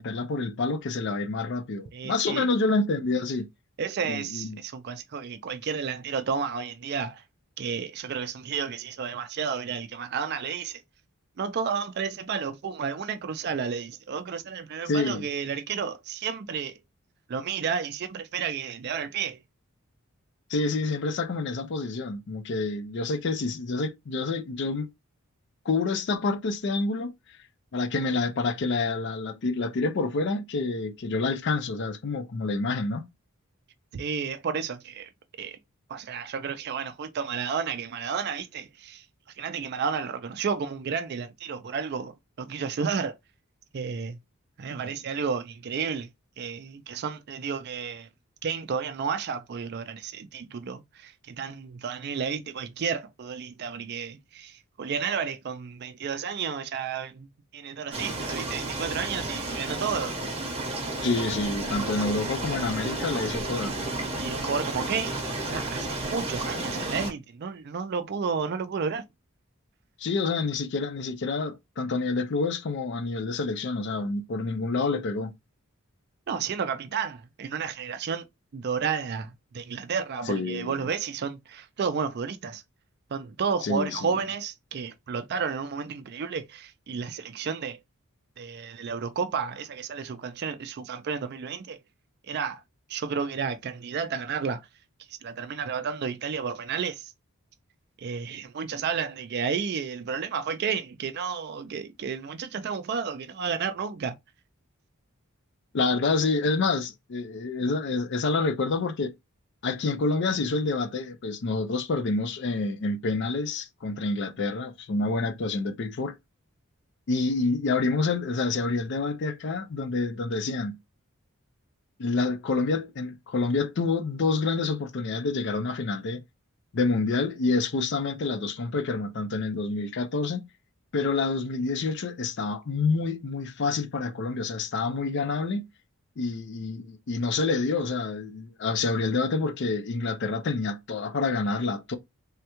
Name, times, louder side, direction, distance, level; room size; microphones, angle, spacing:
voice 1, 0.0-3.5 4.1-4.6 14.9-15.3 20.5-24.9 25.7-27.1 27.7-33.1 61.0-63.8 70.0-75.3 80.3-80.9 83.6-84.2 105.7-109.1 109.6-116.1 117.1-120.8 122.0-126.2 126.7-130.5 130.9-135.7 136.2-142.0, left 3 dB, 55° left, 0.4 m, -28 dB
voice 2, 1.9-2.5 3.8-7.2 7.6-10.8 11.4-16.8 17.3-19.4 33.9-35.1 35.4-35.6 35.9-39.1 39.4-43.2 43.7-44.2 44.6-46.1 46.4-48.1 48.4-57.3 57.5-60.2 64.2-69.0 76.3-78.3 78.5-82.6 83.1-87.8 88.4-91.8 92.3-92.6 92.9-94.7 95.1-97.1 98.0-104.2, right 6 dB, 50° right, 0.4 m, -32 dB
sound 1, 57.9-67.1, right 2 dB, 30° right, 0.8 m, -32 dB
3.4 x 2.2 x 2.8 m
head